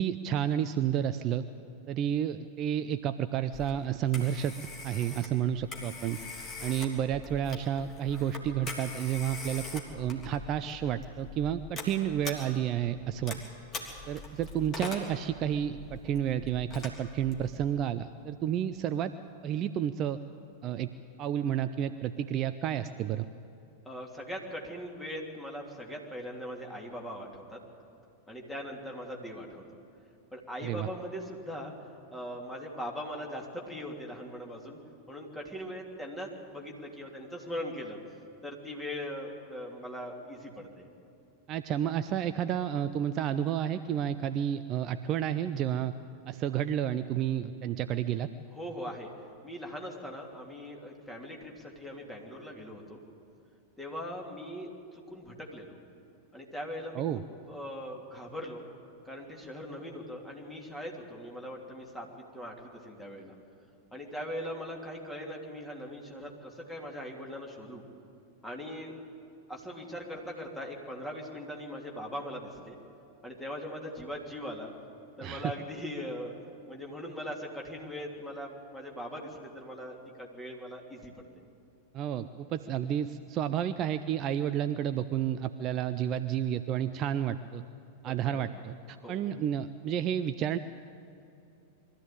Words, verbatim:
किती छान आणि सुंदर असलं, तरी ते एका प्रकारचा संघर्षच आहे असं म्हणू शकतो आपण. आणि बऱ्याच वेळा अशा काही गोष्टी घडतात जेव्हा आपल्याला खूप अ, हताश वाटतं किंवा कठीण वेळ आली आहे असं वाटतं. तर जर तुमच्यावर अशी काही कठीण वेळ किंवा एखादा कठीण प्रसंग आला, तर तुम्ही सर्वात पहिली तुमचं अ, एक पाऊल म्हणा किंवा एक प्रतिक्रिया काय असते बरं? अ, सगळ्यात कठीण वेळेत मला सगळ्यात पहिल्यांदा माझे आई-बाबा आठवतात आणि त्यानंतर माझा देव आठवतो. पण अरे वाह! आई-बाबामध्ये सुद्धा अ, माझे बाबा मला जास्त प्रिय होते लहानपणापासून. म्हणून कठीण वेळेत त्यांनाच बघितलं किंवा त्यांचं स्मरण केलं, तर ती वेळ अ, मला ईझी पडते. अच्छा, मग असा एखादा अ, तुमचा अनुभव आहे किंवा एखादी अ, आठवण आहे जेव्हा असं घडलं आणि तुम्ही त्यांच्याकडे गेलात? हो, हो, आहे. मी लहान असताना आम्ही एक फॅमिली ट्रिपसाठी आम्ही बंगलोरला गेलो होतो. तेव्हा मी चुकून भटकलेलो आणि त्यावेळेला मी ओह! खूप अ, घाबरलो. कारण ते शहर नवीन होतं आणि मी शाळेत होतो. मी मला वाटतं मी सातवीत किंवा आठवीत असेन त्यावेळेला. आणि त्यावेळेला मला काही कळेना, की मी ह्या नवीन शहरात कसं काय माझ्या आई-वडिलांना शोधू? आणि असं विचार करता, करता एक पंधरा वीस मिनिटांनी माझे बाबा मला दिसले आणि तेव्हा जेव्हा माझ्या जीवात जीव आला, तर मला अगदी अ, म्हणजे म्हणून मला असं कठीण वेळेत मला माझे बाबा दिसले, तर मला ती क वेळ मला ईझी पडते. हो, खूपच अगदी स्वाभाविक आहे, की आई-वडिलांकडे बघून आपल्याला जीवात जीव येतो आणि छान वाटतं, आधार अगदी. वाटतो. हो. पण न म्हणजे हे विचार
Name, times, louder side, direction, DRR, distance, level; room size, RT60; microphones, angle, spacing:
voice 1, 0.0-1.5 1.9-13.4 13.8-19.1 19.4-20.2 20.6-20.9 21.2-23.3 30.6-30.9 41.5-45.9 46.3-48.3 56.9-57.2 75.2-75.5 81.9-87.6 88.0-90.6, right 10 dB, 35° right, 11 dB, 0.6 m, -31 dB
Telephone, 3.5-17.8, left 3 dB, 30° left, 3.3 m, -43 dB
voice 2, 23.8-27.6 28.3-29.6 30.3-31.7 32.1-34.8 35.1-38.0 38.4-40.9 48.5-49.1 49.4-53.0 53.8-55.8 56.3-57.0 57.5-58.6 59.0-63.4 63.9-67.8 68.4-68.9 69.5-72.8 73.2-74.7 75.2-76.3 76.7-81.1 88.0-88.1 89.0-89.2, equal, 5° left, -1 dB, 3.2 m, -40 dB
22.5 x 14.0 x 9.0 m, 2.7 s
figure-of-eight pair, 90°, 0 cm